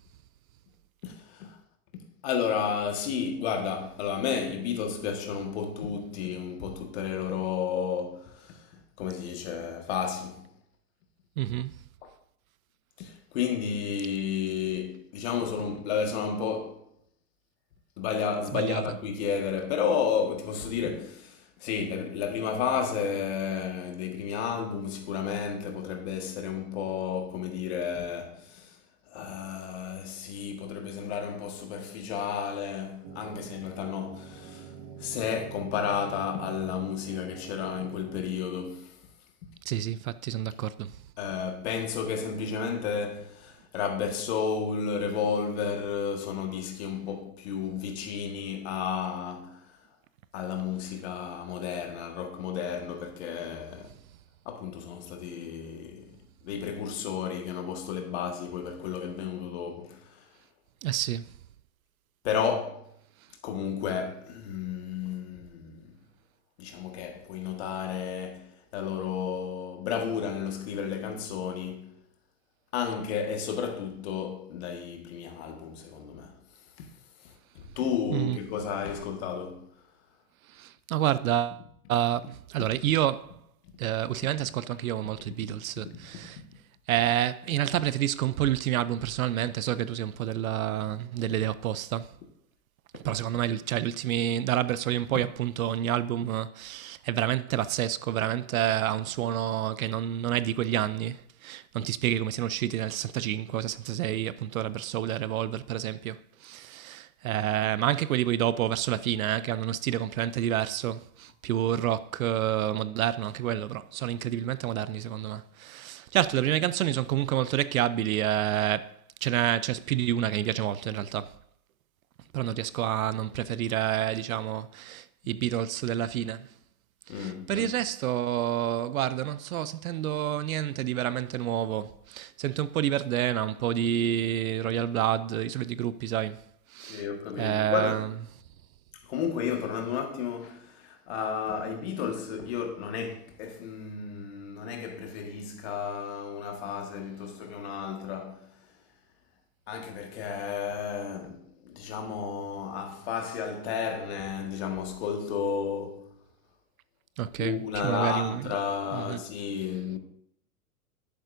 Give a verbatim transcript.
Allora, sì, guarda, allora, a me i Beatles piacciono un po' tutti, un po' tutte le loro, come si dice, fasi. Mhm. Quindi, diciamo, sono un- la persona un po' sbaglia- sbagliata a Sbagliata. cui chiedere, però ti posso dire, sì, la la prima fase dei primi album sicuramente potrebbe essere un po', come dire, eh, sì, potrebbe sembrare un po' superficiale, anche se in realtà no, se comparata alla musica che c'era in quel periodo. Sì, sì, infatti sono d'accordo. Eh, penso che semplicemente Rubber Soul, Revolver sono dischi un po' più vicini a- alla musica moderna, al rock moderno, perché appunto sono stati dei precursori che hanno posto le basi poi per quello che è venuto dopo. Eh sì. Però comunque mm, diciamo che puoi notare la loro bravura nello scrivere le canzoni anche e soprattutto dai primi album, secondo me. Tu che Mhm. cosa hai ascoltato? No, guarda, uh, allora io eh, ultimamente ascolto anche io molto i Beatles. Eh, in realtà preferisco un po' gli ultimi album personalmente, so che tu sei un po' della- dell'idea opposta, però secondo me gli, cioè, gli ultimi, da Rubber Soul in poi appunto ogni album eh, è veramente pazzesco, veramente ha un suono che non, non è di quegli anni, non ti spieghi come siano usciti nel sessantacinque, sessantasei, appunto Rubber Soul e Revolver per esempio. Eh, ma anche quelli poi dopo, verso la fine, eh, che hanno uno stile completamente diverso, più rock eh, moderno, anche quello, però sono incredibilmente moderni secondo me. Certo, le prime canzoni sono comunque molto orecchiabili e ce n'è, ce n'è più di una che mi piace molto in realtà, però non riesco a non preferire, diciamo, i Beatles della fine. Mm, Per il mm. resto, guarda, non sto sentendo niente di veramente nuovo. Sento un po' di Verdena, un po' di Royal Blood, i soliti gruppi, sai. Sì, ho capito. Eh, Guarda, comunque io tornando un attimo a- ai Beatles, io non è, è- mm, non è che preferisca una fase piuttosto che un'altra, anche perché diciamo a fasi alterne, diciamo, ascolto ok, una, diciamo magari un... l'altra, Mhm. sì,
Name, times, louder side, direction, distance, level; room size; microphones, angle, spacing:
voice 1, 1.0-1.6 2.2-10.5 12.0-12.1 13.0-16.9 18.0-28.8 29.1-34.7 35.0-39.0 39.4-39.5 41.2-49.7 50.3-53.9 54.4-56.2 56.4-60.2 62.2-62.9 63.4-65.9 66.6-72.0 72.7-76.3 76.8-76.9 77.2-79.7 85.8-85.9 127.1-127.7 136.8-138.0 139.0-148.5 149.7-156.1 157.4-160.0, left 7 dB, 45° left, 1.7 m, -32 dB
voice 2, 11.4-11.7 18.5-18.8 39.7-40.9 60.8-61.3 78.1-78.4 80.6-81.6 81.9-83.3 83.8-86.4 86.9-92.1 93.0-118.9 119.2-121.3 122.3-126.5 127.1-136.4 136.7-137.0 137.4-138.1 157.2-158.5 158.9-159.2, right 11 dB, 65° right, 0.5 m, -29 dB
sound 1, 33.0-38.2, right 6 dB, 30° right, 1.1 m, -45 dB
11.0 x 8.1 x 2.6 m
hypercardioid pair, 150°, 45 cm